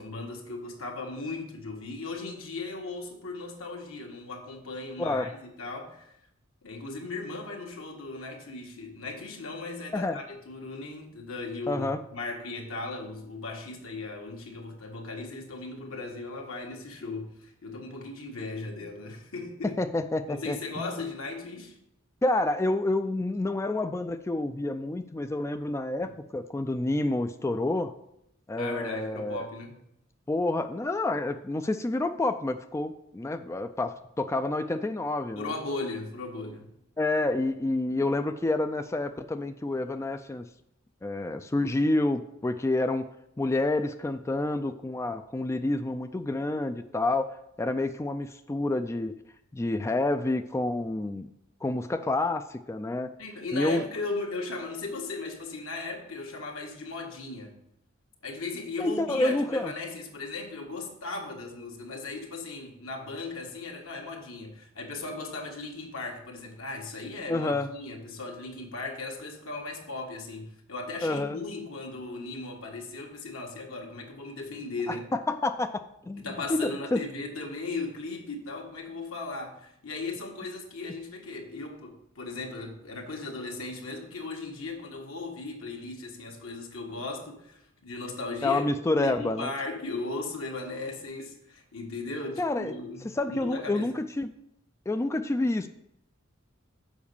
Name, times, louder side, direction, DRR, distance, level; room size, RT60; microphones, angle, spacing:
voice 1, 0.0-6.2 6.6-19.8 20.3-21.7 28.6-29.8 35.3-36.7 53.2-57.5 58.2-75.1 76.2-93.0 93.3-93.9, left 3 dB, 85° left, 1 dB, 1.7 m, -37 dB
voice 2, 5.0-5.3 9.9-10.2 11.7-12.0 19.6-21.0 22.2-27.9 28.5-29.4 30.3-35.5 37.0-40.5 41.0-43.1 43.4-49.2 49.5-51.3 51.6-53.1 53.5-53.9 58.8-59.7 67.3-67.7 71.0-71.4 74.9-76.2 76.5-77.0 88.4-89.5 92.4-92.7 93.2-94.3 94.9-95.7, left 2 dB, 15° left, 8 dB, 0.3 m, -28 dB
7.2 x 5.1 x 6.9 m, 0.78 s
head